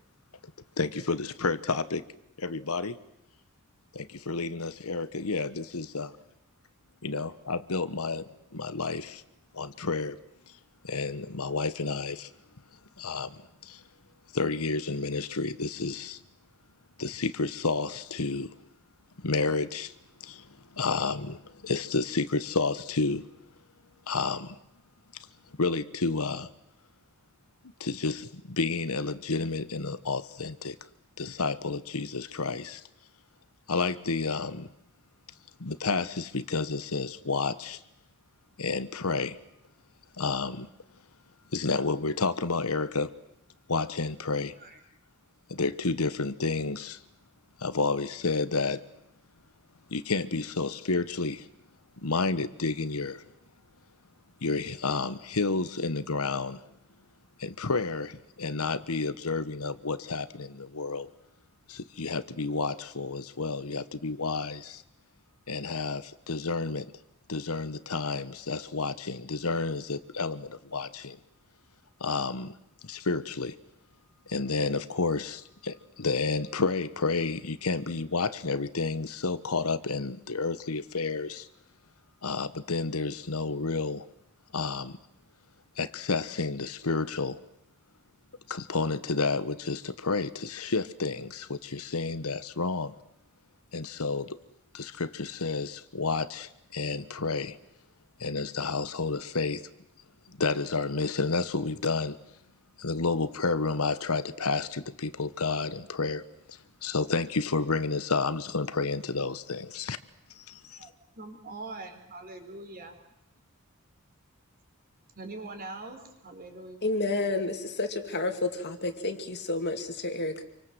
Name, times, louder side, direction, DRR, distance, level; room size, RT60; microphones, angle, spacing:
voice 1, 0.8-2.0 2.4-3.0 3.9-6.1 7.0-9.2 9.5-10.2 10.8-12.3 13.0-13.8 14.3-16.2 17.0-18.5 19.2-19.9 20.2-23.2 24.1-24.6 25.6-26.5 27.8-30.8 31.2-32.8 33.7-34.7 35.6-37.8 38.6-39.4 40.2-40.7 41.5-43.1 43.7-44.5 45.5-47.0 47.6-48.8 49.9-51.5 52.0-53.2 54.4-56.6 57.4-61.1 61.7-64.8 65.5-66.9 67.3-71.2 72.0-72.6 72.8-73.6 74.3-81.5 82.2-84.1 84.5-85.0 85.8-87.4 88.5-92.9 93.7-94.4 94.7-97.6 98.2-99.7 100.3-102.2 102.8-106.2 106.5-110.0 110.3-110.9, left 3 dB, 80° left, 13 dB, 1.2 m, -30 dB
voice 2, 110.7-113.0 115.1-116.8, right 2 dB, 45° right, 6 dB, 4.7 m, -43 dB
voice 3, 116.8-120.4, left 2 dB, 50° left, 7 dB, 2.5 m, -30 dB
27.5 x 24.5 x 7.8 m, 0.81 s
head